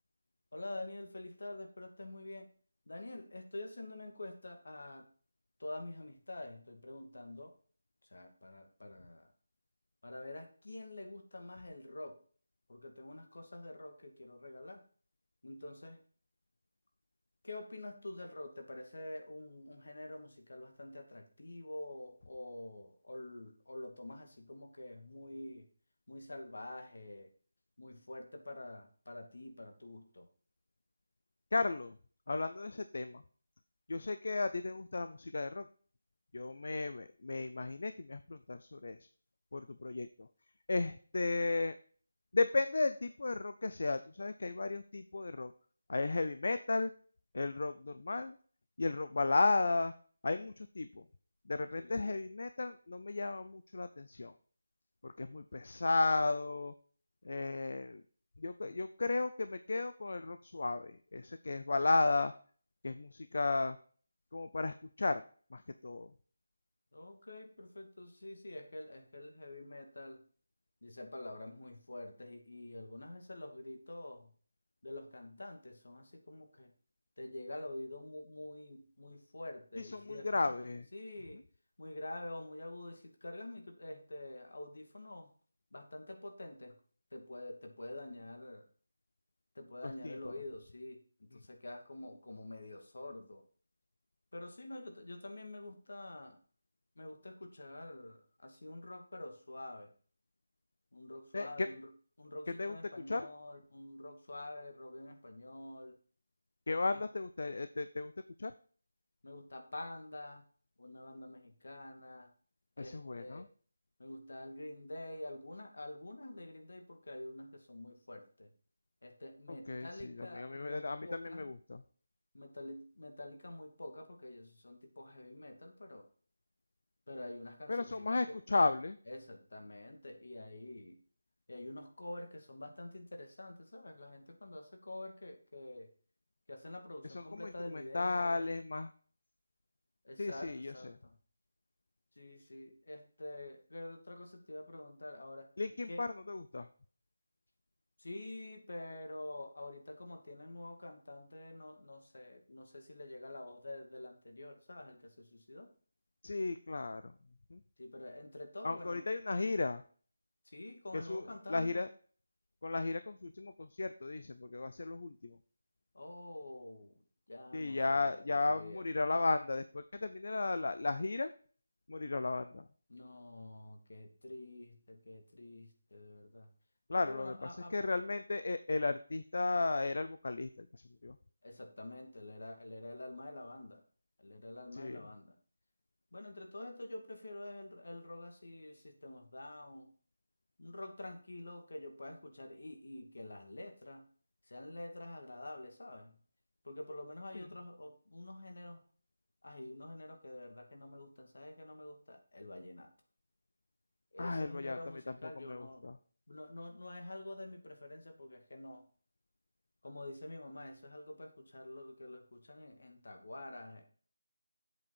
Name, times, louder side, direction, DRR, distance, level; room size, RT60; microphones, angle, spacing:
voice 1, 0.5-2.5 2.9-5.1 5.6-7.5 8.0-9.3 10.0-12.2 12.7-14.8 15.4-16.0 17.4-25.7 26.1-27.3 27.8-30.3 51.8-52.1 58.6-58.8 66.9-70.2 70.8-74.3 74.8-76.7 77.2-80.4 80.9-81.4 81.8-85.3 85.7-86.8 87.1-88.7 89.5-93.4 94.3-96.4 97.0-99.9 100.9-101.9 102.2-106.0 106.9-107.0 109.2-110.4 110.8-112.3 112.8-113.5 114.0-118.5 119.0-121.5 122.3-126.1 127.1-128.4 129.1-131.0 131.5-135.9 136.5-138.5 140.0-141.2 142.2-145.5 145.9-146.1 148.0-155.7 157.8-159.1 160.4-161.9 165.9-167.0 167.3-168.9 172.9-176.5 177.0-177.8 181.4-183.8 184.2-185.4 186.1-189.9 190.6-194.1 194.5-196.2 196.6-198.8 199.4-202.9 204.1-205.9 206.3-208.9 209.8-213.8, left 1 dB, 70° left, 4 dB, 2.4 m, -47 dB
voice 2, 31.5-32.0 32.3-33.2 33.9-35.7 36.3-39.0 39.5-40.3 40.7-41.8 42.3-45.5 45.9-46.9 47.3-48.4 48.8-49.9 50.2-51.0 51.5-54.3 55.0-56.7 57.2-58.0 58.4-62.3 62.8-63.8 64.3-65.2 65.5-66.1 79.8-80.8 89.8-90.2 101.3-101.7 102.6-102.8 103.1-103.3 106.7-108.1 108.4-108.5 112.8-113.5 119.7-121.8 127.7-129.0 137.1-138.9 140.2-140.7 145.6-146.7 156.2-157.1 157.5-157.6 158.6-159.8 160.9-161.9 162.6-165.4 167.5-171.3 171.9-172.7 176.9-177.4 177.7-180.7 181.0-181.2 184.7-185.1 197.3-197.4 204.2-205.0 205.4-205.9, left 3 dB, 55° left, 12 dB, 0.6 m, -34 dB
7.9 x 7.0 x 5.5 m, 0.43 s
figure-of-eight pair, 175°, 0 cm